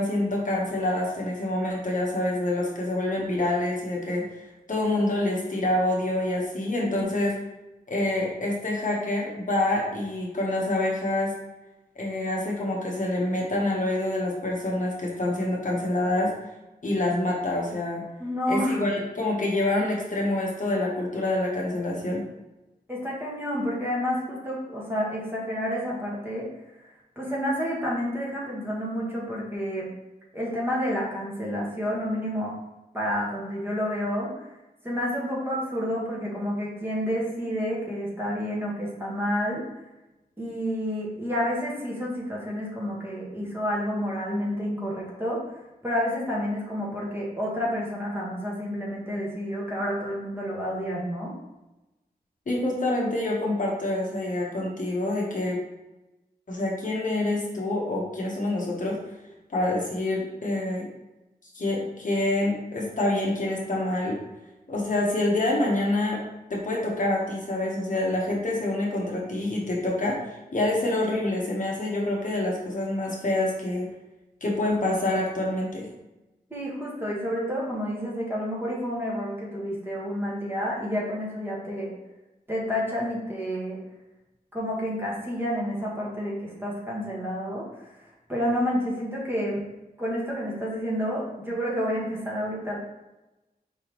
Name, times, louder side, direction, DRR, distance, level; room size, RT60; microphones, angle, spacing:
voice 1, 0.0-4.2 4.7-7.4 7.9-11.3 12.0-16.3 16.8-18.0 18.5-22.2 52.5-55.6 56.5-59.0 59.5-60.9 61.5-64.2 64.7-66.2 66.5-70.2 70.5-73.9 74.4-75.9, left 1 dB, 50° left, -3 dB, 1.1 m, -26 dB
voice 2, 18.2-18.8 22.9-26.5 27.1-29.9 30.3-32.5 32.9-34.3 34.8-39.6 40.4-45.4 45.8-51.3 76.5-81.9 82.5-83.8 84.5-87.9 88.3-89.6 90.0-92.8, equal, 15° right, -5 dB, 1.4 m, -29 dB
4.9 x 3.6 x 3.0 m, 1.0 s
wide cardioid pair, 115°, 16 cm